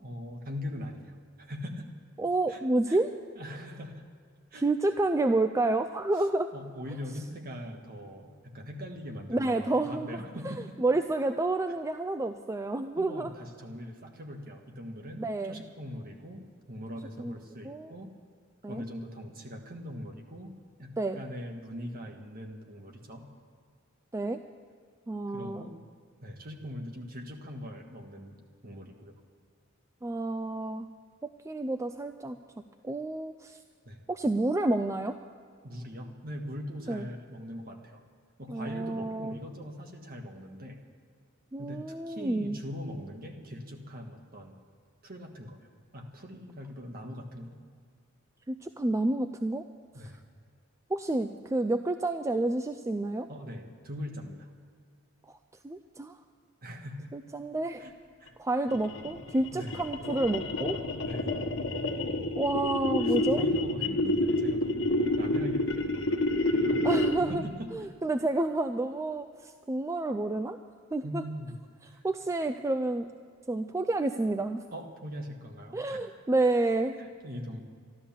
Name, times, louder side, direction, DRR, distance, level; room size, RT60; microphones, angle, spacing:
voice 1, 0.0-1.9 2.5-2.6 2.9-3.0 3.3-4.0 4.5-4.9 6.5-10.8 13.0-18.1 18.7-23.3 25.3-25.8 26.2-28.4 28.6-29.1 33.8-34.0 35.6-38.0 38.4-40.8 41.6-44.6 45.0-47.5 49.9-50.2 53.3-54.5 56.6-57.1 57.8-57.9 58.2-58.3 58.6-58.7 59.5-59.7 61.0-61.3 63.0-66.2 66.5-67.7 71.0-71.6 71.9-72.0 74.7-76.0 77.0-77.6, equal, 45° right, 3 dB, 1.5 m, -41 dB
voice 2, 2.2-3.1 4.6-6.5 9.3-10.1 10.4-13.3 15.2-15.6 17.2-17.3 17.6-17.9 18.6-18.8 21.0-21.2 24.1-24.4 25.1-25.6 30.0-30.9 31.4-32.4 32.8-33.6 34.1-35.2 36.9-37.1 38.5-39.4 41.5-42.6 48.5-49.6 50.9-53.3 55.6-56.2 57.1-57.9 58.4-60.8 62.4-63.4 66.8-67.4 67.7-70.6 70.9-71.2 72.0-73.1 73.5-74.6 75.7-77.0, right 2 dB, 15° right, 8 dB, 0.3 m, -29 dB
sound 1, 58.7-67.4, left 2 dB, 65° left, 1.2 m, -29 dB
12.5 x 12.5 x 7.2 m, 2.1 s
head